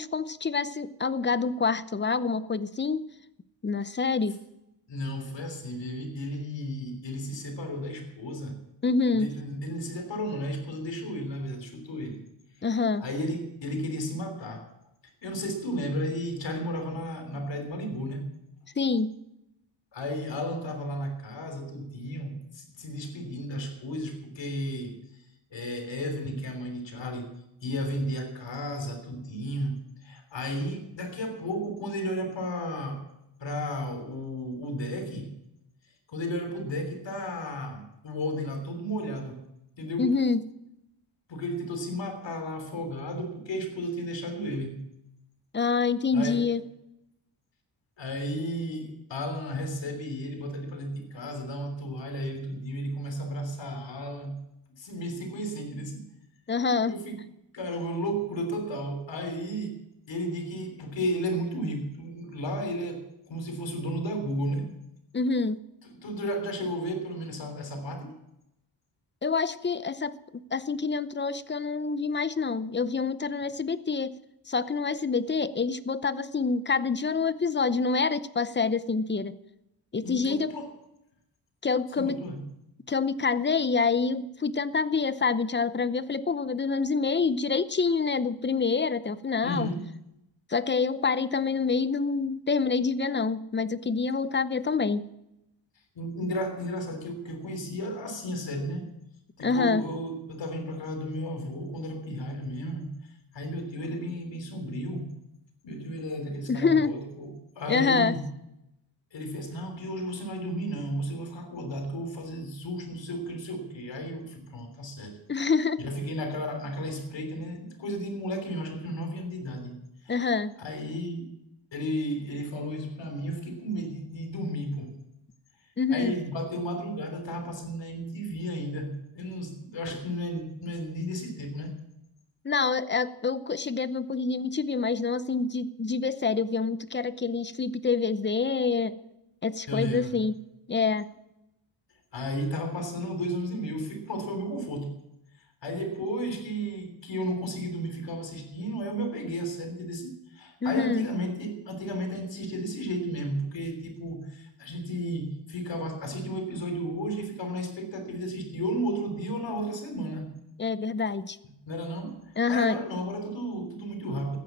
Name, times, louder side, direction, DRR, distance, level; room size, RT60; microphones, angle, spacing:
voice 1, 0.0-3.0 3.6-4.4 8.8-9.3 12.6-13.0 18.8-19.1 40.0-40.4 45.5-46.6 56.5-57.0 65.1-65.6 69.2-70.1 70.5-74.1 74.5-79.4 79.9-80.5 81.6-82.2 82.9-89.7 90.5-95.0 99.4-99.8 106.5-106.9 107.7-108.1 115.3-115.8 120.1-120.5 125.8-126.1 132.4-138.9 139.4-140.3 140.7-141.1 150.6-151.1 160.6-161.4 162.4-162.8, left 4 dB, 25° left, 16 dB, 0.7 m, -26 dB
voice 2, 4.9-8.6 9.1-12.2 13.0-14.7 15.2-18.4 19.9-25.0 25.5-27.3 27.6-33.1 33.4-35.3 36.1-39.4 39.8-40.1 41.3-44.8 46.1-46.5 48.0-54.4 54.8-56.0 56.9-57.2 57.5-64.7 65.8-68.1 80.0-80.7 81.9-82.4 89.4-89.9 95.9-98.9 99.4-103.1 103.3-105.2 105.6-108.2 109.1-115.2 115.8-119.8 120.0-121.3 121.7-125.0 125.9-131.8 139.7-140.2 142.1-145.0 145.6-160.4 161.6-164.4, equal, 70° left, 6 dB, 3.5 m, -33 dB
14.0 x 10.0 x 7.4 m, 0.85 s
cardioid pair, 90°, 46 cm